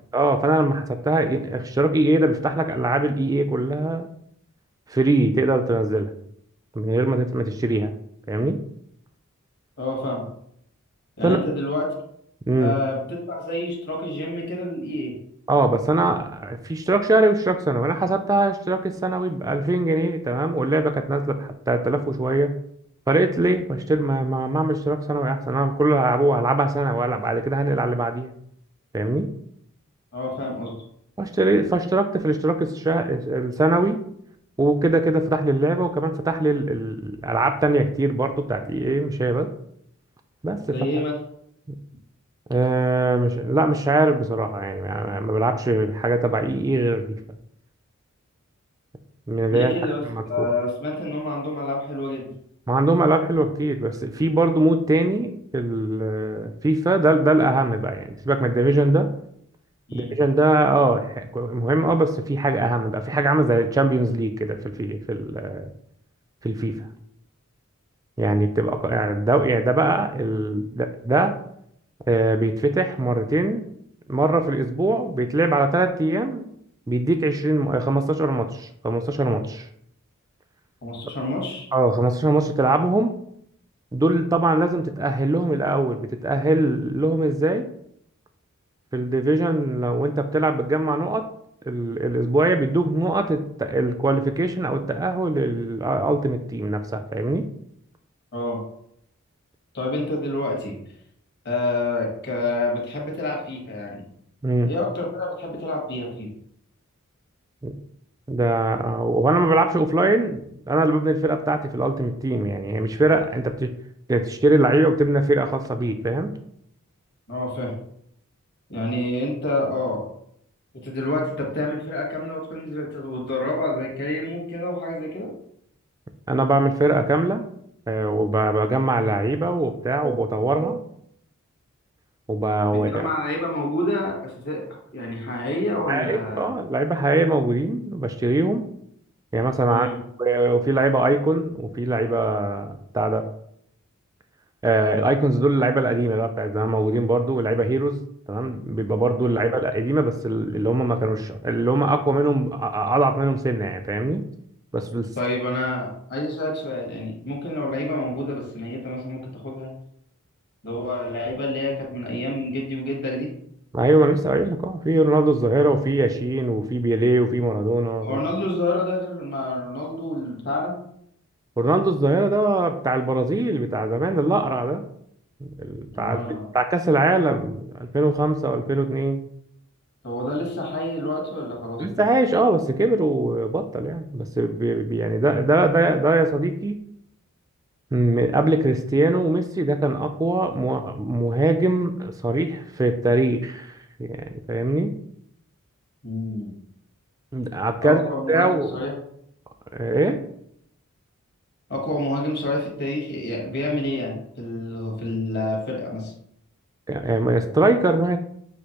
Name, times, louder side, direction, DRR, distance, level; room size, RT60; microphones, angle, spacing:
voice 1, 0.1-4.1 4.9-6.1 6.7-7.9 8.3-8.6 11.2-11.4 12.5-12.8 15.5-22.5 23.1-28.3 28.9-29.3 31.2-34.0 34.6-39.5 40.4-40.6 42.5-47.2 49.3-49.7 50.0-50.5 52.7-59.1 59.9-65.7 66.4-66.7 68.2-71.4 72.1-73.6 74.1-76.5 76.9-79.7 81.7-83.1 83.9-87.6 88.9-91.2 91.6-97.5 104.4-104.7 107.6-107.7 108.3-113.7 114.1-116.3 126.3-127.5 127.9-130.8 132.3-133.1 135.9-138.7 139.3-139.9 140.2-143.2 144.6-147.9 148.3-154.2 154.7-155.1 163.7-168.2 171.6-174.8 175.4-177.6 177.9-179.2 181.8-186.8 187.9-193.7 194.0-194.9 197.3-198.0 198.3-198.8 199.7-200.2 206.9-208.2, right 2 dB, 15° right, 8 dB, 0.3 m, -22 dB
voice 2, 9.8-10.2 11.2-11.9 12.6-15.1 30.1-30.7 40.7-41.1 49.5-50.0 50.3-52.3 59.9-60.1 80.8-81.7 98.3-98.6 99.7-100.7 101.4-104.0 104.7-106.3 117.3-117.7 118.7-120.0 120.7-125.3 132.7-134.7 134.9-136.5 139.6-140.0 155.2-159.7 160.6-163.3 168.0-170.7 175.9-176.5 180.0-182.0 196.0-196.5 197.8-198.5 198.7-198.9 201.7-206.1, left 1 dB, 50° left, -1 dB, 1.2 m, -28 dB
6.2 x 2.8 x 2.9 m, 0.70 s
head